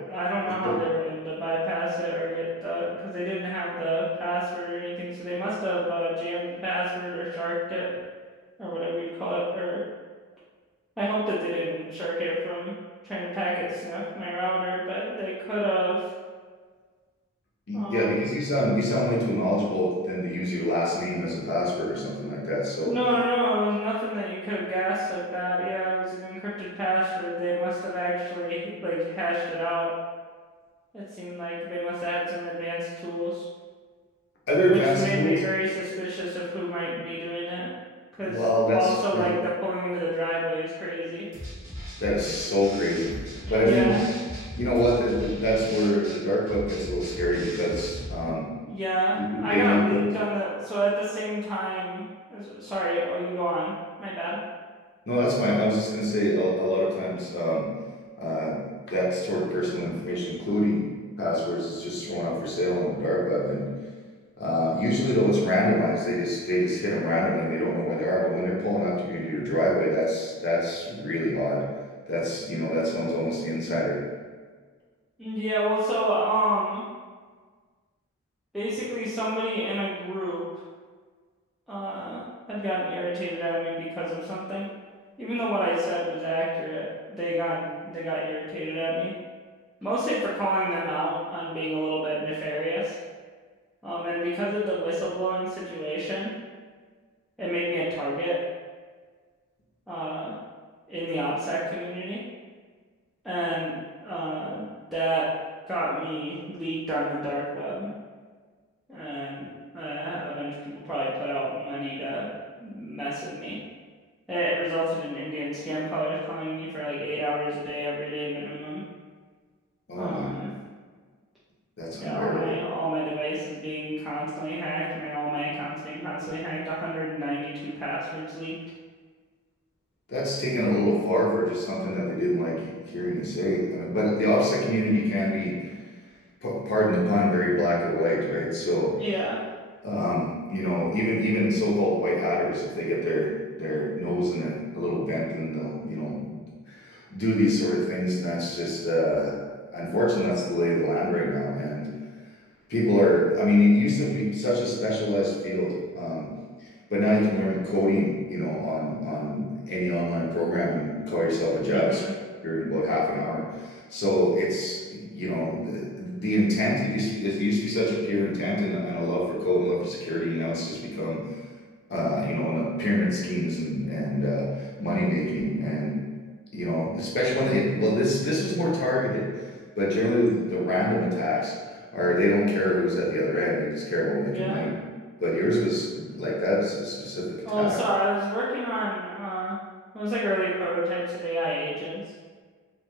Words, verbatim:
I don't know how they were able to bypass it or get the 'cause they didn't have the password or anything, so they must have, uh, jammed the password or sharked it or whatever you'd call it, or I hope that they didn't shark it from trying to packet sniff my router, but they could've. Y yeah, Um because you sound you sound way too knowledgeable than to use your last name as a password or something like that, so No, no, no, it was nothing that you could've guessed like that, yeah, it was an encrypted password, they must have actually, like, hashed it out. It seemed like they must have had some advanced tools. Other Which advanced made me tools very suspicious of who might be doing it, 'cause Well, that's also, like, the pulling into the driveway is crazy. That is so crazy, but I mean, Yeah. you know what, th that's where the dark web gets a little scary because, um, Yeah, I they got leaked on the so at the same time s sorry, oh, you go on, my bad. No, that's fine, I was just gonna say a a lot of times, um, uh, that sort of personal information, including passwords, is just thrown out for sale on the dark web, and, uh, usually though it's randomized, they just they just hit 'em randomly, they don't know where they are, but when they're pulling up to you into your driveway, that's that's really odd. That's, you know, that sounds almost insider. Yeah, well, so, um basically somebody in a group, uh, had gotten irritated at me because of something. Even though what I said was accurate, they got they got irritated at me, mostly for calling them out on being a little bit nefarious. Um, and because of the whistleblowing situation, it made me a target, uh, in the OPSEC community, and, uh, that got me leaked on the dark web, and, uh, a bunch of people probably put out money to mess with me. It resulted in Indian scam callers calling me for, like, eight hours a day, every day minimum. Oh my. Um That's Yeah, all my unbearable. all my devices being constantly hacked, my all my accounts being constantly hacked, a hundred and ninety-two passwords leaked. That's taken a little far for just something that they didn't like he hearing you say, uh, but the OPSEC community can be, pa pardon the pun, very black and white, right? So, Yeah. um, you know, even even so-called white hatters, if they get their their nose in a a little bent, then they'll, you know, do these sort of things, and that's just, uh unfortunately, that's the lay of the land right now, and people are I mean, it used to be such a specialized field, um, but now you can learn coding, you know, on on any online program and call yourself a Mhm. JavaScripter in about half an hour. So it's, you know, the the intent, it used it used to be such a pure intent and a and a love for code and love for security, now it's just become, uh, you know, a pyramid schemes and and, uh, money making and, you know, especially when they well, this this is more targeted, but generally the random attacks are they don't care who's at the other end, they just care about making Yeah. money. But yours was like, that was a specific Oh, so attack. I was working on, uh it was like early prototypes of A I agents.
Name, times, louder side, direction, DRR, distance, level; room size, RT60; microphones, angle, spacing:
voice 1, 0.1-7.9 8.6-9.8 11.0-12.7 13.0-16.0 17.7-18.1 22.9-29.9 30.9-33.4 34.7-37.7 38.2-38.4 38.7-41.2 43.5-44.0 48.6-52.0 52.3-53.7 54.0-54.4 75.2-76.9 78.5-80.4 81.7-84.7 85.2-89.1 89.8-93.0 93.8-96.3 97.4-98.4 99.9-100.3 100.9-102.2 103.2-104.6 104.9-105.3 105.7-107.9 108.9-109.5 109.7-110.6 110.9-112.3 112.6-113.6 114.3-118.8 119.9-120.5 122.0-128.6 139.0-139.4 161.7-162.1 184.3-184.7 187.4-189.6 189.9-192.0, equal, ahead, -11 dB, 0.4 m, -29 dB
voice 2, 17.7-23.0 34.5-35.3 38.2-39.3 42.0-43.9 44.6-48.5 49.2-50.0 55.1-57.7 58.2-60.9 61.2-63.7 64.4-71.7 72.1-74.0 119.9-120.3 121.8-122.6 130.1-135.6 136.4-139.0 139.8-143.3 143.6-149.4 149.7-151.9 152.7-156.3 156.9-162.0 162.4-171.4 171.9-176.0 176.5-179.4 179.8-184.7 185.2-187.8, left 1 dB, 50° left, -4 dB, 0.6 m, -26 dB
sound 1, 41.3-48.2, equal, 30° right, 0.8 m, -38 dB
3.0 x 2.6 x 2.2 m, 1.5 s
head